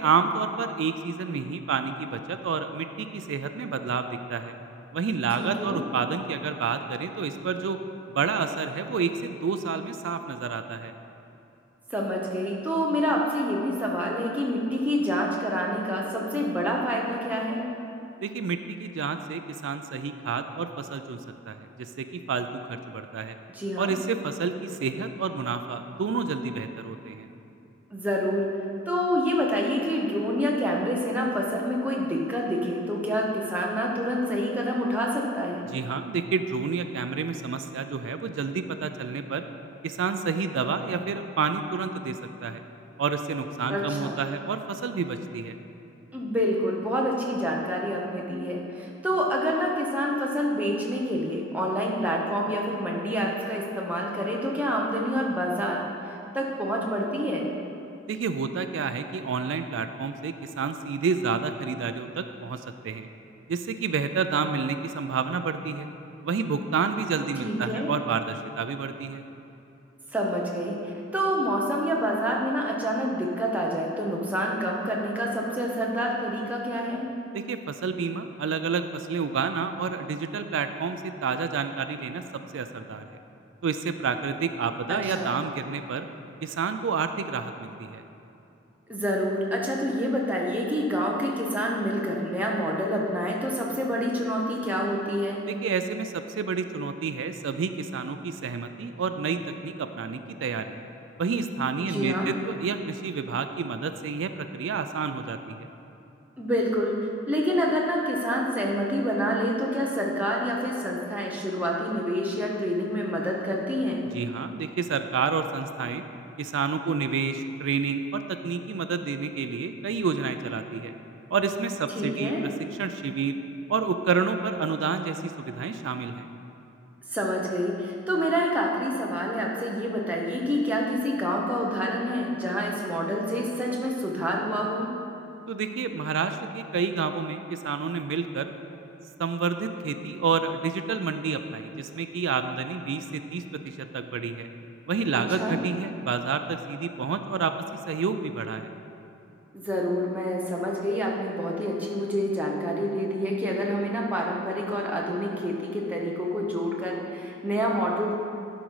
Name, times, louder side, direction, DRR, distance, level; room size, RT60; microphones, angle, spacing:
voice 1, 0.0-4.5 4.9-7.8 8.1-10.9 18.2-21.2 21.5-23.4 23.8-27.3 35.7-39.4 39.8-42.6 43.0-45.6 58.1-62.6 62.8-63.1 63.5-65.9 66.2-69.2 77.3-82.2 82.5-83.1 83.6-86.1 86.4-88.0 95.5-100.8 101.2-105.7 114.1-116.0 116.4-120.9 121.3-122.5 122.8-123.3 123.7-126.3 135.5-138.5 139.2-144.5 144.9-147.5 147.9-148.7, right 5 dB, 80° right, 9 dB, 0.4 m, -29 dB
voice 2, 5.4-5.8 11.9-17.7 23.5-23.9 27.9-28.4 28.9-35.7 43.7-44.2 46.1-55.8 56.1-57.5 67.4-67.9 70.1-77.1 84.9-85.3 88.9-95.4 101.8-102.3 106.4-106.9 107.3-114.1 121.9-122.5 127.1-134.9 145.1-145.6 149.5-158.1, equal, 10° right, -3 dB, 0.9 m, -27 dB
11.0 x 5.2 x 4.7 m, 2.8 s
head